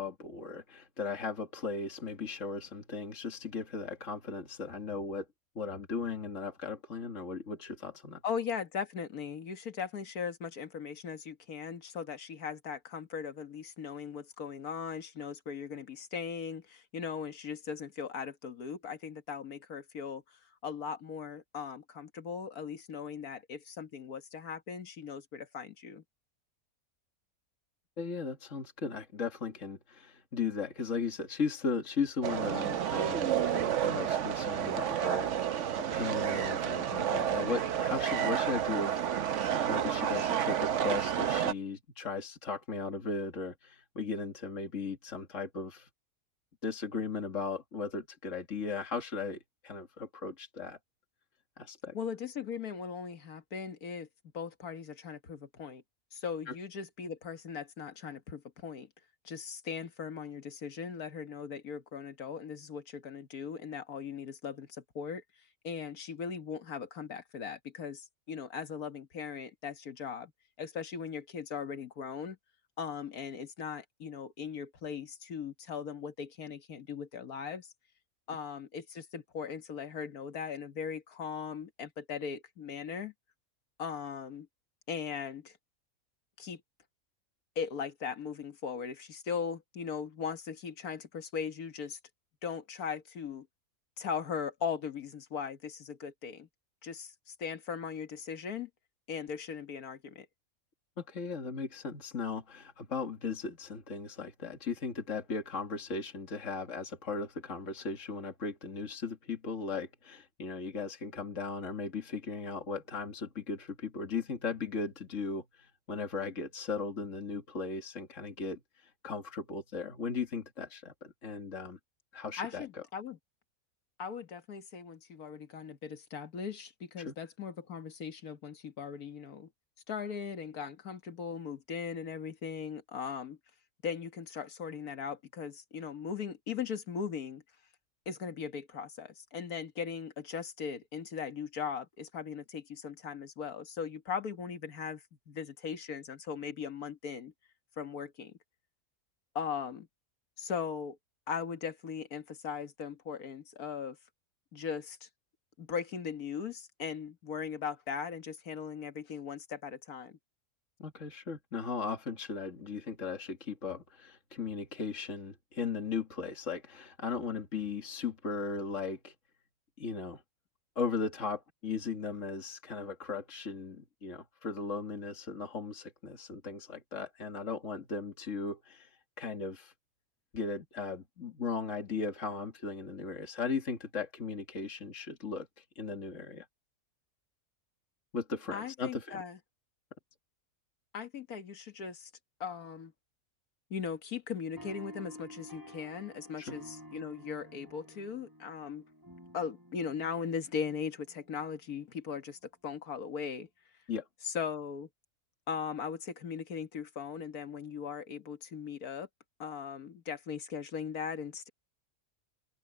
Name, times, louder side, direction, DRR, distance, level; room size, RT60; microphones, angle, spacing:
voice 1, 0.0-5.3 5.6-8.2 28.0-39.1 39.7-45.9 46.6-50.8 51.6-51.9 56.5-56.6 101.0-121.8 122.1-122.8 127.0-127.1 160.8-169.1 169.8-170.2 170.8-179.7 180.3-186.5 188.1-189.2 196.4-196.5 203.9-204.1, left 4 dB, 55° left, 2.3 m, -37 dB
voice 2, 8.2-26.0 51.9-54.1 54.3-55.8 56.1-58.9 59.2-65.2 65.6-70.3 70.6-72.4 72.8-77.7 78.3-83.1 83.8-84.5 84.9-85.6 86.4-86.6 87.6-92.0 92.4-93.5 94.0-96.5 96.8-98.7 99.1-100.3 122.4-123.2 124.0-129.5 129.9-133.4 133.8-137.4 138.1-147.3 147.8-148.3 149.4-149.9 150.4-151.0 151.3-154.0 154.5-155.1 155.6-160.2 188.5-189.4 190.9-192.1 192.4-192.9 193.7-198.8 199.3-203.5 204.2-204.9 205.5-209.1 209.4-211.5, left 6 dB, 80° left, 1.9 m, -39 dB
sound 1, 32.2-41.5, right 9 dB, 60° right, 1.1 m, -30 dB
sound 2, 194.6-201.4, equal, 15° right, 7.4 m, -51 dB
open air
omnidirectional pair, 1.5 m